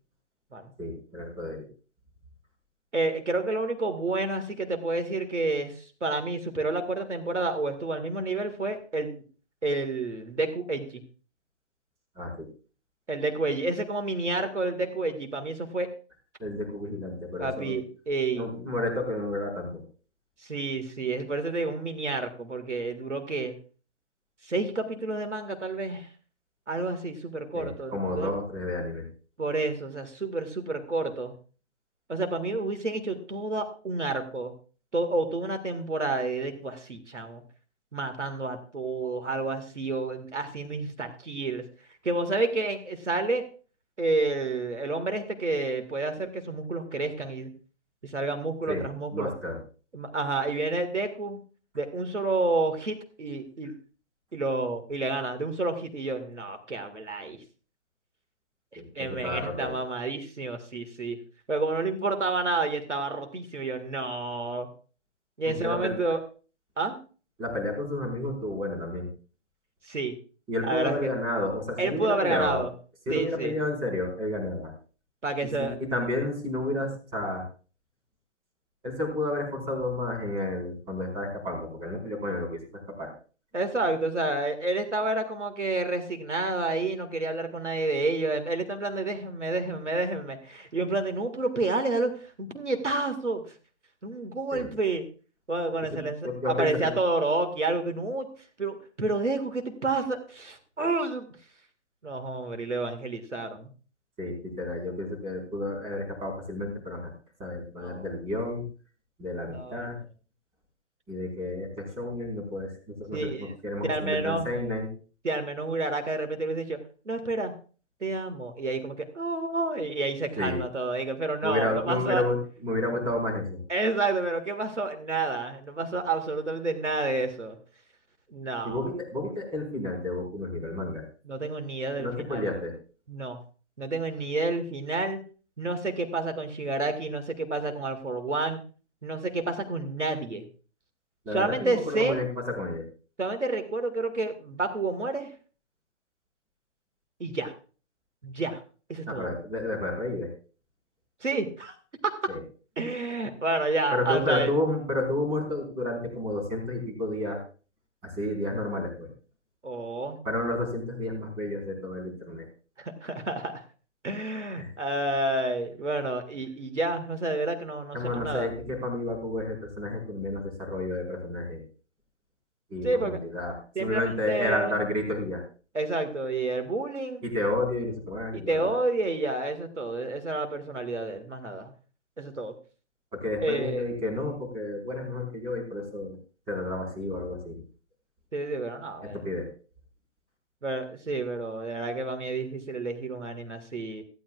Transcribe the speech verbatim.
Vale. Sí, creo que Eh, creo que lo único bueno así que te puedo decir que es- para mí superó la cuarta temporada o estuvo al mismo nivel fue el, el Deku Eiji. Ah, sí. El Deku Eiji. Ese como mini arco del Deku Eiji. Para mí eso fue, El de Vigilante, pero papi, eso ey, no molesto que no dura tanto. sí, sí, es por eso te digo un mini arco, porque duró que seis capítulos de manga tal vez. Algo así, súper Sí, corto. como dos Do- o tres de anime. Por eso, o sea, súper, súper corto. O sea, para mí hubiesen hecho todo un arco, to- o toda una temporada de Deku así, chamo, matando a todos, algo así, o haciendo insta-kills. Que vos sabés que sale el, el hombre este que puede hacer que sus músculos crezcan y, y salgan músculo tras Sí, músculo. Mosca. Ajá, y viene Deku de un solo hit y, y, y lo, y le gana, de un solo hit, y yo, no, ¿qué habláis? Sí, Este eso men estaba está roto. mamadísimo, sí, sí. Pero como no le importaba nada y estaba rotísimo, yo no. Y en ese Aunque la, pel- momento, ¿ah? la pelea con sus amigos estuvo buena también. Sí, Y él la pudo verdad haber es que ganado. O sea, si él él pudo hubiera haber peleado, ganado. si él Sí, hubiera peleado sí. en serio, él ganaba. Para que Y, si, se. y también si no hubieras, o sea, él se pudo haber esforzado más en el, cuando estaba escapando, porque él no peleó con él, lo que hizo fue escapar. Exacto, o sea, él estaba era como que resignado ahí, no quería hablar con nadie de ellos. Él, él está en plan de déjenme, déjenme, déjenme. Y yo en plan de no, pero pegale, dale un puñetazo, un Sí. golpe. Bueno, bueno, se Eso- les yo, yo pienso aparecía que todo Todoroki, algo que no, pero, pero Deku, ¿qué te pasa? ¡Ay! No, hombre, y lo evangelizaron. sí, literal, yo pienso que él pudo haber escapado fácilmente, pero ajá, ¿sabes? El poder del No, guión, de la amistad no. y de que este shonen no, puede, no, no, se- no Sí, queremos si que al se convierta en menos, seinen. si al menos Uraraka de repente le hubiese dicho, no, espera, te amo. Y ahí como que, oh, y ahí se calma Sí, todo. Y que, pero me no, no hubiera, me hubiera, pasó. me hubiera gustado más eso. Exacto, pero ¿qué pasó? Nada, no pasó absolutamente nada de eso. ¿Y vos No, viste, vos viste el final de Boku no Hero, el manga? no tengo ni idea del ¿No te final. spoileaste? No, no tengo ni idea del final. No sé qué pasa con Shigaraki, no sé qué pasa con All for One, no sé qué pasa con nadie. La verdad es que no Solamente me acuerdo muy bien qué sé, pasa con ella. solamente recuerdo, creo que Bakugo muere y ya, ya, eso es Ah, pero todo. de- después reír. Sí, Sí. bueno, ya, Pero, tu- hasta pero, ahí. estuvo, pero estuvo muerto durante como doscientos y pico días, así, días normales, pues. Oh. Fueron los doscientos días más bellos de todo el internet. Ay, bueno, y, y ya, no sé, de verdad que no, no sé Chamo, más no sé, es nada. que para mí Bakugo es el personaje con menos desarrollo de personaje y Sí, porque profundidad. Simplemente era dar simplemente, gritos y ya. exacto, y el bullying, Y te odio y no sé qué más, y y te bla, bla, bla. odia y ya, eso es todo. e- Esa era la personalidad de él, más nada. Eso es todo. Porque después dijo Eh, y que no, porque tú eres mejor que yo y por eso te trataba así o algo así. sí, sí, pero no. eh, Estupidez. pero- sí, pero de verdad que para mí es difícil elegir un anime así.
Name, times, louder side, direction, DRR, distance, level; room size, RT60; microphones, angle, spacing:
voice 1, 0.8-1.7 12.1-12.5 16.4-17.7 18.3-19.8 27.5-29.1 48.7-48.8 49.1-49.6 58.8-59.7 65.4-66.0 67.4-69.1 70.5-72.6 73.1-74.7 75.4-77.4 78.8-83.1 94.5-94.7 95.9-96.9 104.2-107.1 107.4-108.6 109.2-110.0 111.1-114.9 120.4-120.6 121.4-122.4 122.6-123.6 128.6-131.1 132.0-132.7 141.2-142.8 149.1-150.3 152.3-152.4 153.9-157.4 158.0-159.1 160.2-162.5 164.6-164.7 167.9-171.6 172.7-175.4 177.2-178.8 183.1-186.2 186.5-187.6 189.1-189.5, left 1 dB, 15° right, 0 dB, 4.4 m, -31 dB
voice 2, 2.9-9.2 9.6-11.0 13.1-15.9 17.4-18.5 20.4-23.6 24.4-26.1 26.7-28.3 29.4-31.3 32.1-34.5 34.9-37.4 37.9-41.7 42.0-43.4 44.0-47.5 48.0-49.3 49.9-51.4 51.7-53.8 54.3-57.4 58.7-61.2 61.5-64.7 65.4-66.2 66.8-67.0 69.8-70.2 70.7-71.1 71.8-72.7 73.1-73.5 75.2-75.8 83.5-93.4 94.0-95.1 95.5-96.2 96.5-98.3 98.6-101.3 102.0-103.7 107.8-108.1 109.5-109.9 113.1-113.5 113.8-114.6 115.2-116.8 117.1-117.5 118.0-122.2 123.7-127.6 128.3-128.9 131.3-132.5 133.1-133.4 133.8-135.2 135.6-138.6 139.0-140.5 141.3-142.2 143.2-145.3 147.2-147.5 148.2-148.6 148.9-149.3 151.2-151.7 152.0-152.3 152.8-154.5 159.6-160.2 162.8-163.6 164.0-168.5 172.8-173.2 173.8-174.8 175.7-177.2 178.3-181.7 182.2-182.6 183.4-183.8 188.3-189.2 190.6-194.0, right 2 dB, 80° right, 6 dB, 2.0 m, -30 dB
18.0 x 15.0 x 2.4 m, 0.38 s
figure-of-eight pair, 135°, 36 cm